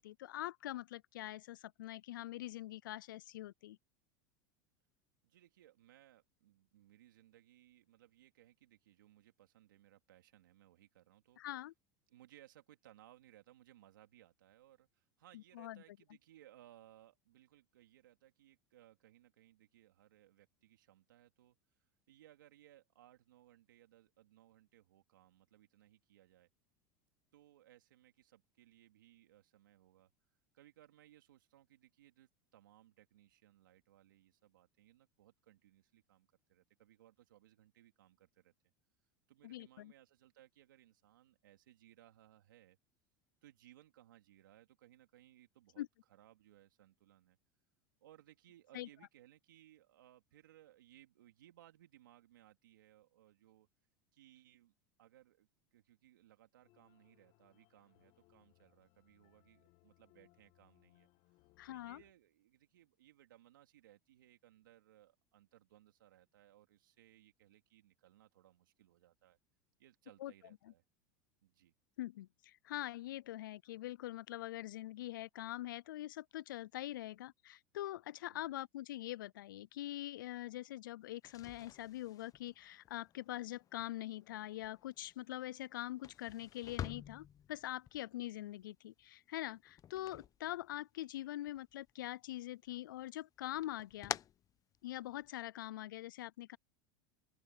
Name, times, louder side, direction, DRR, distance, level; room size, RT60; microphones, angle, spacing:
voice 1, 0.0-3.8 11.4-11.7 15.3-15.8 39.4-39.9 45.8-45.9 48.7-48.9 61.6-62.0 70.2-70.3 72.0-94.2 94.8-96.6, left 15 dB, 85° left, 0.4 m, -44 dB
voice 2, 5.2-11.4 12.1-21.6 22.1-26.5 27.3-30.1 30.5-38.5 39.3-42.8 43.4-47.4 48.0-53.7 54.1-54.7 55.0-61.1 61.7-69.4 69.8-70.8 71.4-71.7 78.3-78.5 88.1-88.2 90.0-90.1, right 13 dB, 85° right, 3.5 m, -64 dB
sound 1, 56.6-62.1, left 21 dB, 60° left, 1.6 m, -71 dB
sound 2, 81.1-91.1 91.4-92.3 92.7-95.3, left 10 dB, 35° left, 1.2 m, -50 dB
open air
hypercardioid pair, 105°, 11 cm